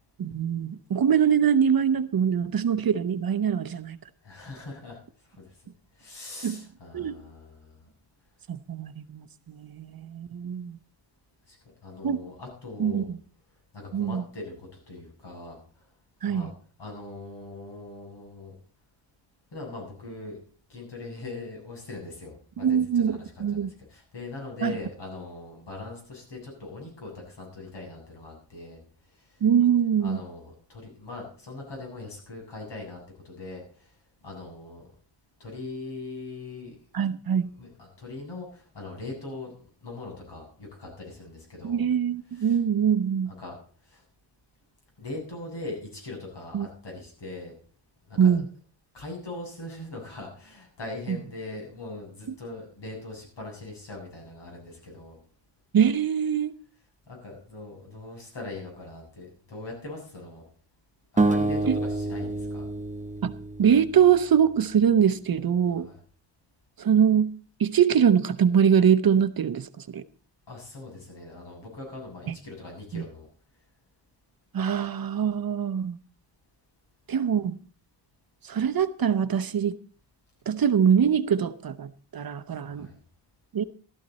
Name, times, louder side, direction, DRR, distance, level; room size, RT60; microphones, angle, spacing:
voice 1, 0.2-4.0 6.4-6.6 6.9-7.2 8.5-10.8 12.0-12.2 12.8-13.0 13.9-14.2 16.2-16.5 22.6-23.7 24.6-24.8 29.4-30.2 36.9-37.5 41.6-43.3 46.5-46.7 48.2-48.4 55.7-56.5 61.7-61.8 63.2-63.3 63.6-65.9 66.8-67.3 67.6-70.0 72.3-72.4 72.9-73.0 74.5-76.0 77.1-77.6 78.4-79.8 80.5-82.9 83.5-83.6, right 8 dB, 50° right, 13 dB, 0.8 m, -23 dB
voice 2, 4.2-5.0 5.3-5.6 6.0-7.8 11.5-11.6 11.8-13.1 13.7-15.8 16.3-16.5 16.8-18.5 19.5-20.4 20.7-28.8 29.1-29.4 30.0-33.9 34.2-34.8 35.4-36.8 37.5-41.8 42.3-42.6 43.4-43.6 43.8-44.0 45.0-47.5 48.1-48.3 48.9-55.2 57.1-60.4 61.1-62.7 65.8-66.0 70.5-73.3 82.7-83.0, left 2 dB, 65° left, 0 dB, 7.8 m, -41 dB
sound 1, 61.2-64.3, right 2 dB, 15° right, 0.6 m, -28 dB
15.0 x 12.5 x 4.1 m, 0.43 s
wide cardioid pair, 140°, 45 cm